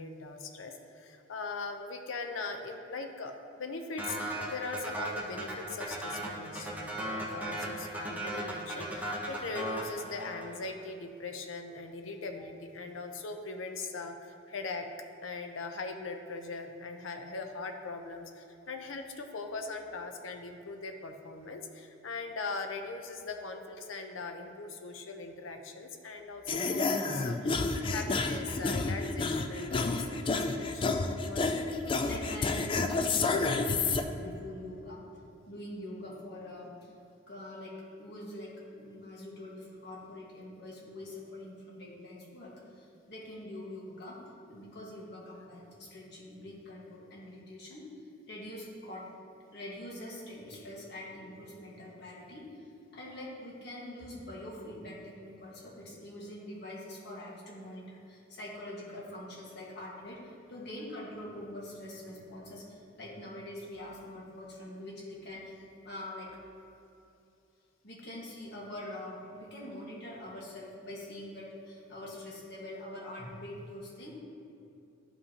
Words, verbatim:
and uh, stress. Uh, we can uh, it- like uh, benefits. Uh, there are some of the benefits of stress management. Uh, since I already mentioned, it reduces the anxiety, depression, and irritability, and also prevents uh, headache and uh, high blood pressure and hi- hi- heart problems, and helps to focus on task and improve their performance, and uh, reduces the conflicts and uh, improve social interactions, and also promotes uh, happiness, uh, relaxation, and uh, peaceful concentration. What do you think? And uh, people who do yoga, doing yoga for uh, uh, like who is like mm, as you told before, corporate employees who is suffering from deadlines work, they can do yoga because yoga combines stretching, breath control, and meditation, reduce cort- reduces state stress and improves mental clarity. And like we can use biofeedback technique also, that's using devices or apps to monitor psychological functions like heart rate to gain control over stress responses. Like nowadays we have smartwatch from which we can uh, like we can see our uh, we can monitor ourselves by seeing that our stress level, our heartbeat, those things.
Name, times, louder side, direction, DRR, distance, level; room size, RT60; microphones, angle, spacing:
voice 1, 0.0-14.9 15.2-30.9 31.2-31.9, left 3 dB, 90° left, 5 dB, 0.6 m, -40 dB
sound 1, 4.0-10.7, right 1 dB, 10° right, 0.7 m, -37 dB
sound 2, 26.5-34.0, left 3 dB, 25° left, 0.3 m, -30 dB
voice 2, 32.0-35.0 35.4-36.9 37.3-44.2 44.4-47.8 48.3-49.1 49.5-52.5 52.9-66.4 67.8-74.1, left 1 dB, 60° left, -4 dB, 1.5 m, -44 dB
11.0 x 5.4 x 2.8 m, 2.8 s
head